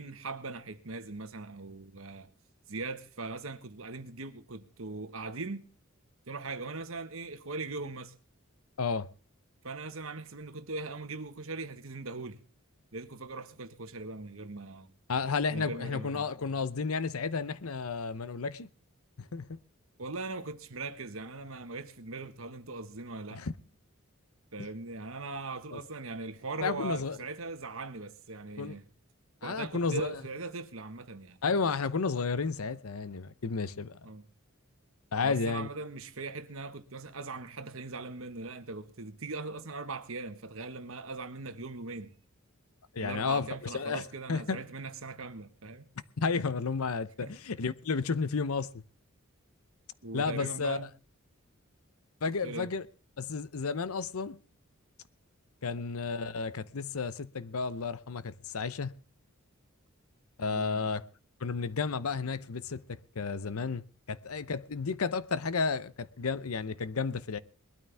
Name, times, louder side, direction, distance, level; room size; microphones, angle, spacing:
voice 1, 0.0-2.3 2.7-5.7 6.3-8.1 9.6-12.4 12.9-14.9 15.5-16.3 20.0-23.4 24.5-28.9 29.4-31.4 34.0-34.2 35.2-42.1 43.0-45.9 47.2-47.3 50.0-50.9 52.4-52.7 60.5-60.9, right 3 dB, 70° right, 1.4 m, -40 dB
voice 2, 8.8-9.1 15.1-18.7 19.2-19.6 23.3-23.5 25.7-25.8 26.6-27.2 28.6-28.8 29.4-30.2 31.4-34.1 35.1-35.7 42.9-43.5 43.7-44.0 44.3-44.6 46.2-48.8 50.1-50.8 52.2-52.8 53.2-54.4 55.6-59.0 60.4-61.0 61.4-67.4, left 4 dB, 90° left, 0.8 m, -32 dB
21.0 x 12.5 x 3.5 m
head